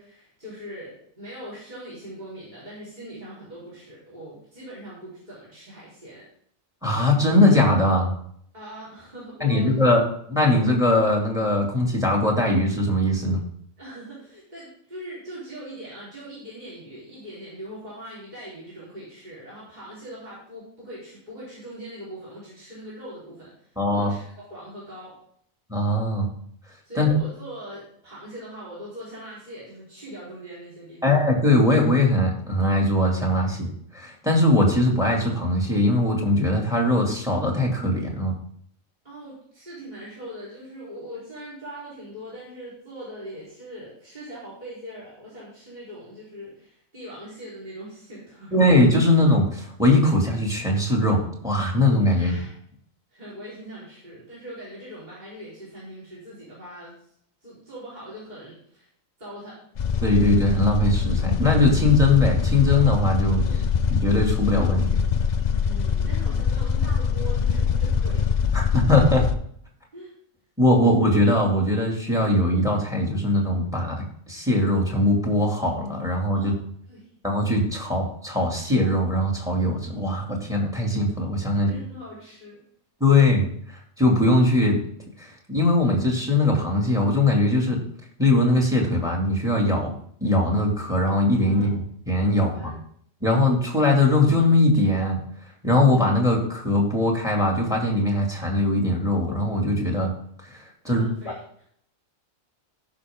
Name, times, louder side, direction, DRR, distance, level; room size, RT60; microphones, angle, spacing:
voice 1, 0.0-6.2 8.5-9.9 13.8-25.1 26.8-31.0 39.0-48.5 52.1-52.5 53.1-56.9 57.4-58.9 59.2-59.5 63.4-63.7 65.6-68.3 69.9-70.1 76.3-76.5 76.9-77.1 81.5-82.6 91.5-91.7 92.3-92.8 100.8-101.6, equal, 30° right, -9 dB, 4.4 m, -41 dB
voice 2, 6.8-8.1 9.4-10.0 10.3-13.4 23.8-24.1 25.7-26.3 27.0-27.1 31.0-38.3 48.5-52.3 60.0-63.4 63.9-64.9 68.5-69.2 70.6-76.5 77.2-81.8 83.0-84.8 85.2-87.8 88.2-89.9 90.2-92.5 93.2-95.2 95.6-100.1 100.5-101.1, left 1 dB, ahead, -1 dB, 2.5 m, -21 dB
sound 1, 59.7-69.3, left 6 dB, 50° left, 0.5 m, -23 dB
15.0 x 6.1 x 3.7 m, 0.65 s
omnidirectional pair, 1.4 m